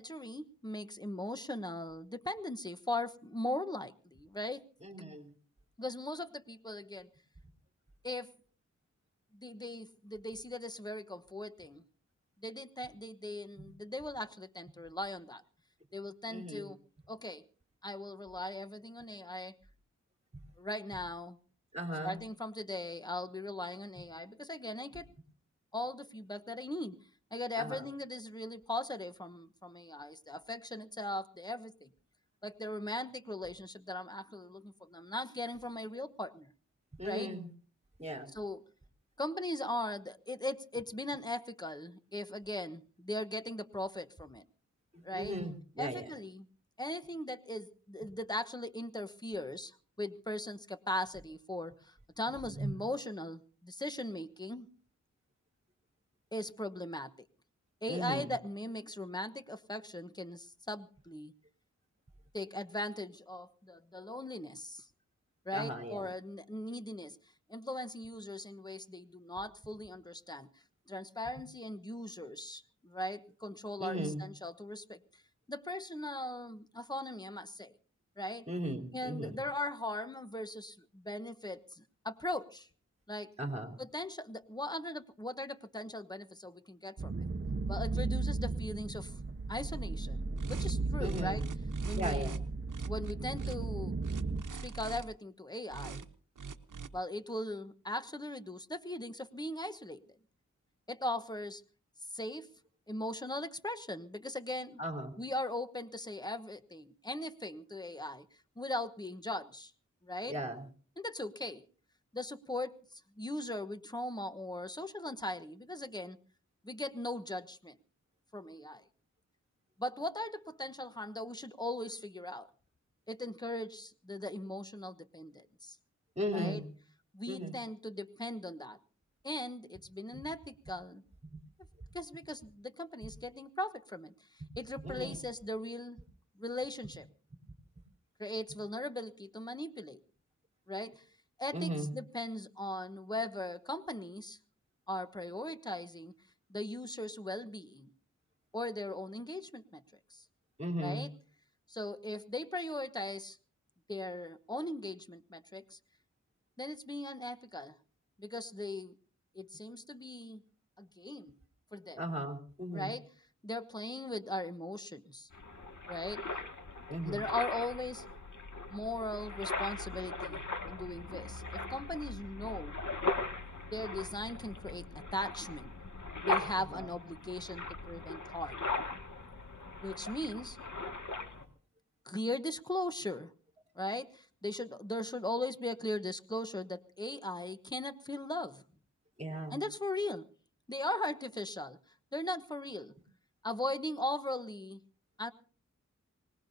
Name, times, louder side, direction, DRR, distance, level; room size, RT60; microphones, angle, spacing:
voice 1, 0.0-4.6 5.8-7.1 8.0-8.3 9.3-11.8 12.4-15.4 15.9-16.8 17.1-17.4 17.8-19.5 20.6-21.4 22.0-25.1 25.7-27.0 27.3-31.9 32.4-36.5 37.0-37.3 38.3-38.6 39.2-44.4 45.0-45.4 45.8-46.5 46.8-54.7 56.3-57.1 57.8-61.3 62.3-64.9 65.4-67.2 67.5-70.5 70.9-75.0 75.5-77.7 78.2-78.5 78.9-82.7 83.1-83.3 83.8-87.2 87.7-89.1 89.5-91.5 91.8-92.4 92.9-94.0 94.6-96.0 96.9-100.0 100.9-101.6 102.1-102.5 102.9-104.8 105.2-108.3 108.6-109.7 110.0-110.4 111.0-111.6 112.1-112.8 113.2-116.2 116.6-117.8 118.3-118.8 119.8-122.5 123.1-125.8 126.3-126.6 127.1-128.8 129.2-131.0 131.9-134.1 134.6-136.0 136.4-137.1 138.2-140.0 140.7-141.0 141.4-144.4 144.9-146.1 146.5-147.9 148.5-149.8 150.1-150.2 150.8-151.1 151.7-153.4 153.9-155.8 156.6-157.7 158.2-159.0 159.3-160.4 160.8-161.4 161.7-162.0 162.7-163.1 163.4-165.3 165.9-166.3 167.0-168.1 168.7-170.4 170.7-172.8 173.7-174.9 175.1-175.7 176.2-178.6 179.8-180.6 182.0-183.3 183.7-188.6 189.5-190.3 190.7-191.8 192.1-192.9 193.4-194.8 195.2-195.3, left 1 dB, 15° left, 9 dB, 1.1 m, -39 dB
voice 2, 4.8-5.3 16.3-16.7 20.3-20.4 21.7-22.2 27.6-27.8 36.9-37.5 38.0-38.3 44.9-46.1 52.6-52.7 57.9-58.3 65.5-66.0 73.8-74.2 78.5-79.4 83.4-83.8 91.0-91.4 91.9-92.4 104.8-105.1 110.3-110.6 126.2-126.6 127.3-127.5 130.1-130.2 131.2-131.4 134.4-134.5 134.8-135.2 141.5-141.9 150.6-151.1 162.0-162.9 166.9-167.2 176.5-176.9 189.2-189.6, equal, 20° right, 5 dB, 3.7 m, -37 dB
sound 1, 87.0-94.4, right 3 dB, 35° right, 1.0 m, -35 dB
sound 2, 90.4-90.7 91.0-92.4 92.7-93.6 94.0-95.0 95.7-96.0 96.4-96.9, right 5 dB, 90° right, 1.0 m, -43 dB
sound 3, 165.3-181.4, left 3 dB, 70° left, 2.0 m, -39 dB
24.5 x 20.0 x 2.7 m, 0.41 s
wide cardioid pair, 65°, 30 cm